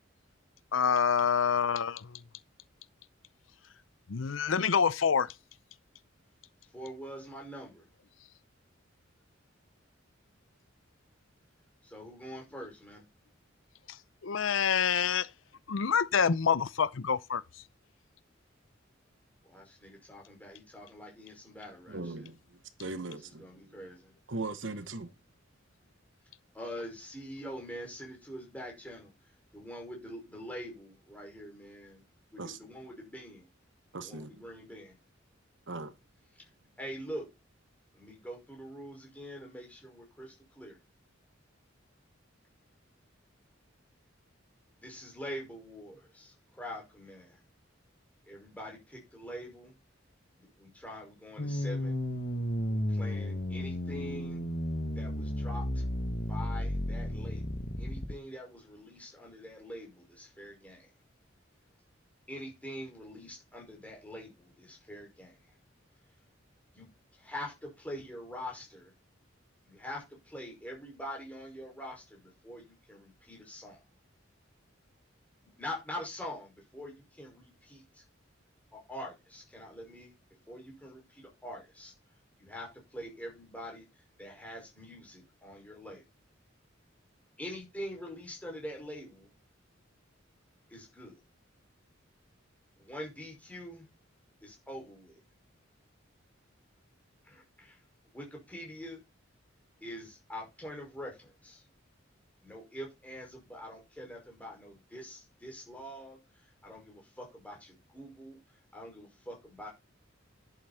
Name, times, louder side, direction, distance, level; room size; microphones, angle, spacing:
voice 1, 0.7-2.1 4.1-5.3 14.2-15.3 15.7-17.4, left 6 dB, 75° left, 0.6 m, -27 dB
voice 2, 6.7-7.9 11.8-13.0 19.4-22.3 23.2-24.1 26.5-29.1 29.5-32.0 32.3-33.5 34.0-35.0 36.4-36.5 36.8-37.3 37.9-40.8 44.8-47.4 48.3-49.8 50.4-52.0 52.7-54.4 54.9-55.8 56.3-57.4 57.8-60.9 62.3-65.4 66.7-66.9 67.1-68.9 69.7-73.8 75.6-77.8 78.7-80.1 80.5-81.9 82.4-83.9 84.2-86.0 87.4-89.3 90.7-91.2 92.8-93.9 94.4-95.2 97.2-97.8 98.1-99.0 99.8-101.6 102.4-106.2 106.6-108.4 108.7-109.7, equal, 10° left, 5.4 m, -44 dB
voice 3, 21.9-23.8 24.3-25.1 32.4-32.6 33.9-34.4 35.7-35.9, right 3 dB, 65° right, 1.1 m, -39 dB
sound 1, 51.4-58.1, left 1 dB, 55° left, 1.6 m, -33 dB
11.0 x 7.7 x 4.2 m
head